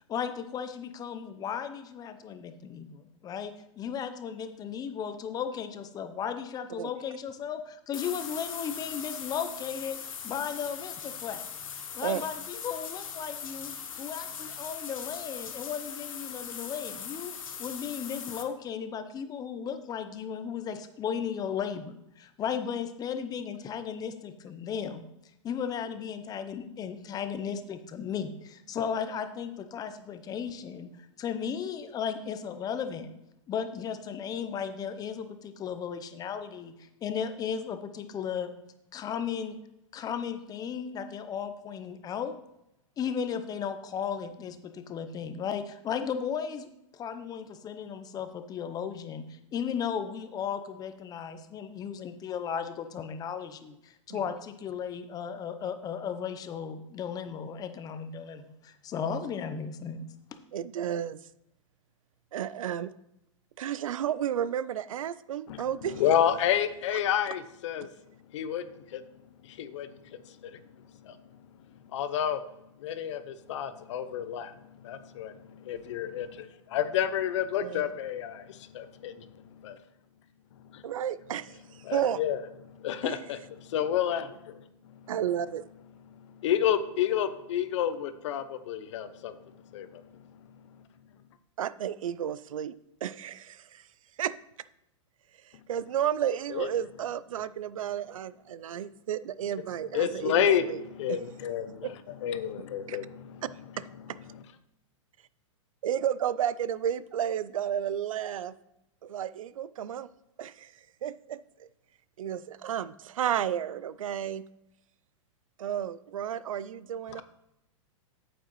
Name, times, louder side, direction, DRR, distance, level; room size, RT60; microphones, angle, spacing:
voice 1, 0.1-10.0 10.2-11.4 11.9-25.0 25.4-30.9 31.2-33.1 33.5-38.5 38.9-39.6 39.9-42.4 43.0-60.0, left 7 dB, 20° left, 10 dB, 0.7 m, -35 dB
sound 1, 7.9-18.4, left 7 dB, 90° left, 1.1 m, -40 dB
voice 2, 60.5-61.2 62.3-62.9 63.6-66.0 66.9-67.0 77.6-77.9 80.8-82.2 83.0-83.2 85.1-85.6 91.6-93.9 94.2-94.3 95.5-100.8 101.8-101.9 102.9-103.0 103.8-103.9 104.1-104.2 105.8-108.5 109.0-110.1 110.4-110.7 111.0-111.7 112.2-114.4 115.6-117.2, right 10 dB, 90° right, 17 dB, 0.4 m, -32 dB
voice 3, 65.5-67.9 68.3-69.0 69.4-70.6 71.0-71.2 71.9-72.4 72.8-79.8 80.7-80.8 81.8-82.4 82.7-85.1 86.1-89.4 89.7-90.2 96.5-96.7 99.9-101.9 102.2-103.4, left 9 dB, 65° left, 12 dB, 0.7 m, -30 dB
8.8 x 8.1 x 3.1 m, 0.86 s
hypercardioid pair, 130°, 17 cm